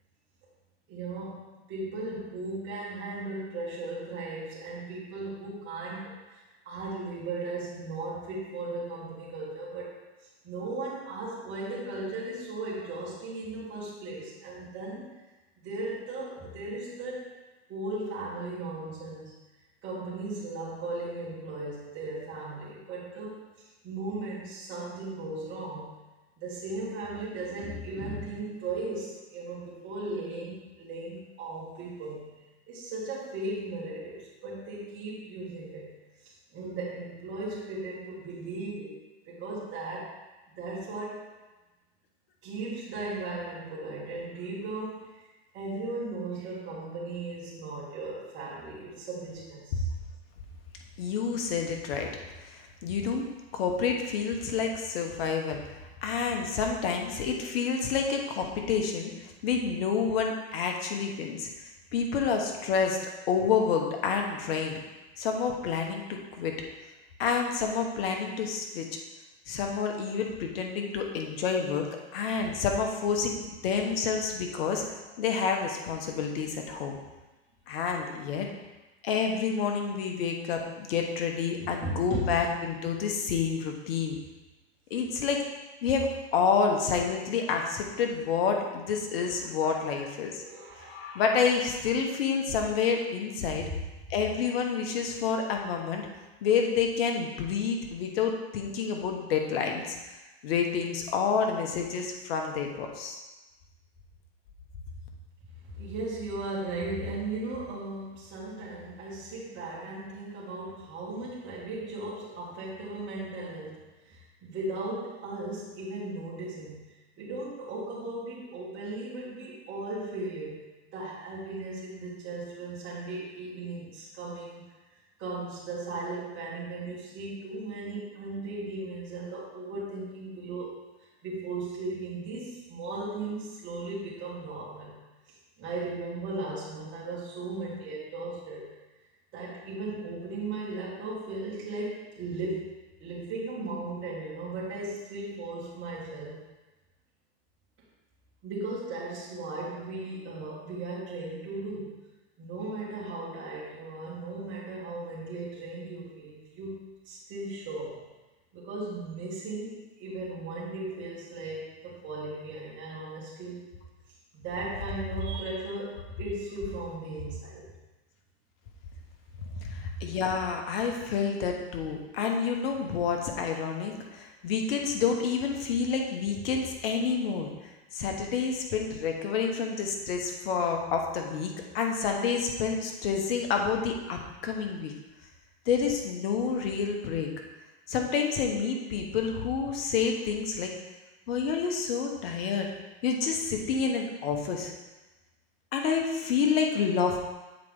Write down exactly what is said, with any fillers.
You know, people who can handle pressure thrives, and people who can't are labeled as not fit for the company culture. But no one asks why the culture is so exhausting in the first place. And then there the there is the whole family nonsense. Companies love calling employees their family, but the moment something goes wrong, the same family doesn't even think twice, you know, before laying laying off people. It's such a fake narrative, but they keep using it, and the employees pretend to believe it because that that's what keeps the environment polite. And deep down, everyone knows the company is not your family; it's a business. You said it right. You know, corporate feels like survival, and sometimes it feels like a competition where no one actually wins. People are stressed, overworked, and drained. Some are planning to quit, and some are planning to switch. Some are even pretending to enjoy work, and some are forcing themselves because they have responsibilities at home. And yet, every morning we wake up, get ready, and go back into the same routine. It's like we have all silently accepted what this is, what life is. But I still feel somewhere inside, everyone wishes for a moment where they can breathe without thinking about deadlines, ratings, or messages from their boss. Yes, you are right. And you know, uh, sometimes I sit back and think about how much private jobs affect our mental health without us even noticing. We don't talk about it openly, but we all feel it. The heaviness in the chest when Sunday evenings coming comes, the silent panic when you see too many unread emails, and the overthinking below before sleeping. These small things slowly become normal. I remember last month I was so mentally exhausted that even opening my laptop felt like lift, lifting a mountain, you know, but I still forced myself because that's what we uh, we are trained to do. No matter how tired you are, no matter how mentally drained you feel, you still show up because missing even one day feels like the falling behind. And honestly, that kind of pressure eats you from the inside. Yeah, I felt that too. And you know what's ironic? Weekends don't even feel like weekends anymore. Saturday is spent recovering from the stress for of the week, and Sunday is spent stressing about the upcoming week. There is no real break. Sometimes I meet people who say things like, "Why are you so tired? You're just sitting in an office." And I feel like laugh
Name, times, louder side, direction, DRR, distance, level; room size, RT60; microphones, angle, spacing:
voice 1, 0.9-10.0 10.4-15.2 15.6-17.3 17.7-19.3 19.8-25.9 26.4-32.4 32.7-35.9 36.2-39.0 39.3-40.2 40.6-41.3 42.4-45.3 45.5-49.9 75.1-75.2 81.6-82.4 89.0-89.7 90.4-91.2 105.7-120.6 120.9-124.7 125.2-130.8 131.2-135.0 135.6-138.7 139.3-146.4 148.4-152.0 152.4-158.0 158.5-163.6 164.3-167.7 169.5-169.6, right 2 dB, 35° right, -7 dB, 2.3 m, -37 dB
voice 2, 51.0-52.1 52.4-53.3 53.5-55.6 56.0-64.7 65.2-66.5 67.2-68.9 69.5-73.4 73.6-74.8 75.2-77.0 77.7-78.5 79.0-84.2 84.9-85.4 85.8-86.1 86.3-90.4 90.8-93.6 94.1-96.1 96.4-100.0 100.4-103.2 169.7-177.5 177.9-184.9 185.7-187.3 187.9-190.7 191.3-192.7 193.0-194.7 195.7-197.2, left 6 dB, 65° left, 3 dB, 1.2 m, -29 dB
7.5 x 4.5 x 3.8 m, 1.1 s
hypercardioid pair, 115°, 33 cm